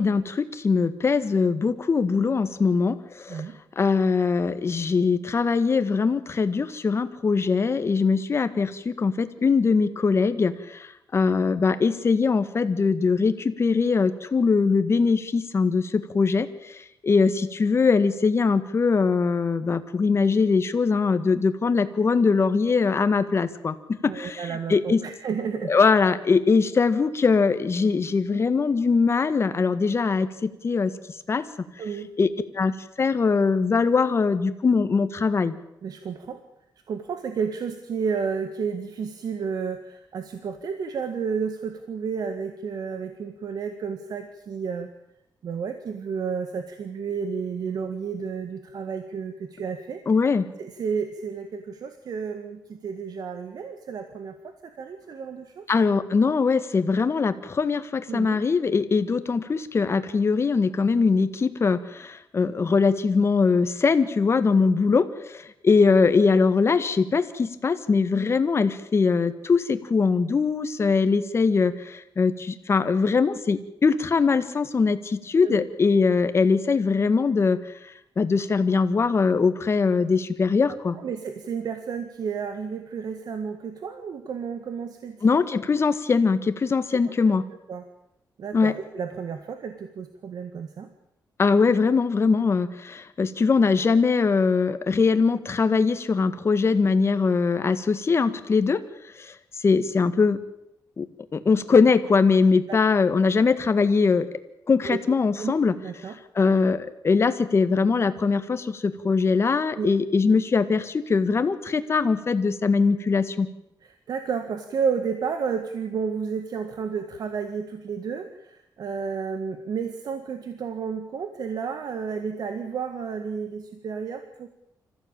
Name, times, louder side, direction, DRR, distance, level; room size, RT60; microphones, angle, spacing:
voice 1, 0.0-3.4 3.8-25.0 25.7-30.9 31.3-31.4 32.2-32.3 32.6-35.5 50.1-50.5 55.7-77.6 78.2-81.0 85.2-87.4 88.5-88.7 91.4-98.8 99.2-99.3 99.6-100.4 101.0-101.1 101.3-104.3 104.7-105.7 106.4-113.5, left 4 dB, 40° left, 11 dB, 1.7 m, -22 dB
voice 2, 24.0-25.7 31.8-32.1 35.8-36.4 36.9-44.9 45.4-50.0 50.6-54.3 54.6-55.6 58.1-58.4 75.4-75.6 80.7-85.2 87.3-87.4 87.7-87.8 88.4-90.9 102.7-102.8 104.8-105.0 105.4-105.5 105.8-106.2 109.8-109.9 114.1-124.5, right 6 dB, 65° right, 8 dB, 1.8 m, -31 dB
25.5 x 15.5 x 9.0 m, 0.81 s
cardioid pair, 115°, 7 cm